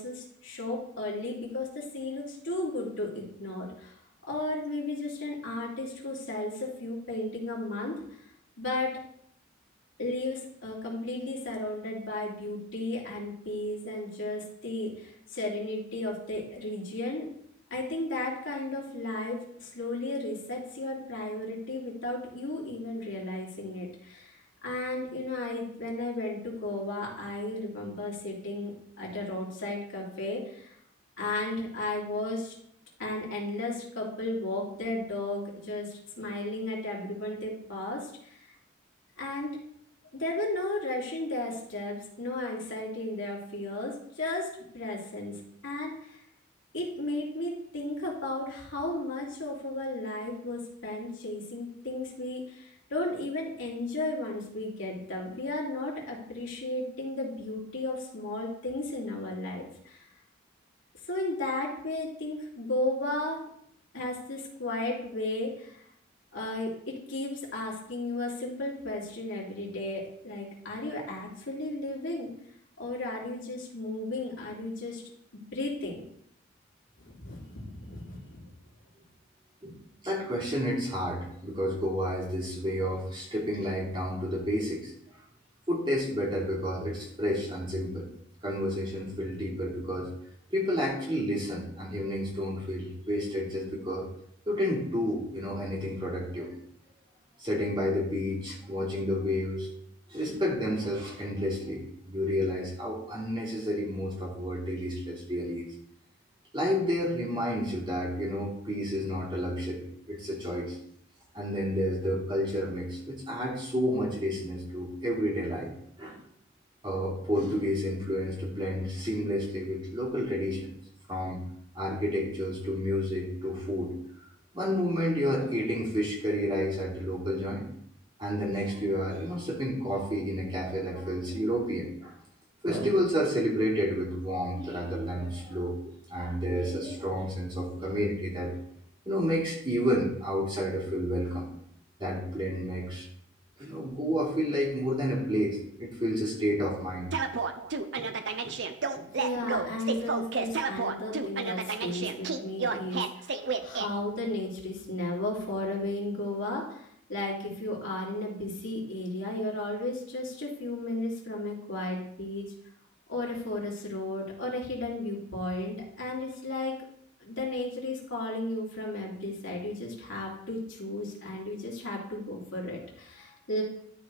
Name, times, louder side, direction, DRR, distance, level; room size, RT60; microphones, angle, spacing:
voice 1, 0.0-3.9 4.3-8.2 8.6-9.0 10.0-17.3 17.7-30.7 31.2-32.5 33.0-38.5 39.2-39.6 40.2-46.2 46.7-60.0 61.1-63.4 63.9-65.8 66.3-72.3 72.8-75.0 75.3-76.1 77.0-78.5 149.1-162.4 163.1-166.8 167.2-173.6, left 2 dB, 80° left, -4 dB, 2.8 m, -34 dB
voice 2, 80.0-84.9 85.7-88.1 88.4-90.1 90.5-94.1 94.5-96.5 97.4-99.7 100.1-105.7 106.5-110.8 111.3-115.7 116.0-116.2 116.8-120.7 121.1-121.4 121.7-123.9 124.5-127.6 128.2-132.1 132.6-138.5 139.1-141.5 142.0-143.1 143.6-147.1 148.0-148.1 148.4-148.5 148.9-149.1, equal, 25° right, -5 dB, 2.8 m, -30 dB
sound 1, 147.1-153.9, right 4 dB, 65° right, 0.7 m, -31 dB
13.0 x 4.7 x 4.0 m, 0.69 s
head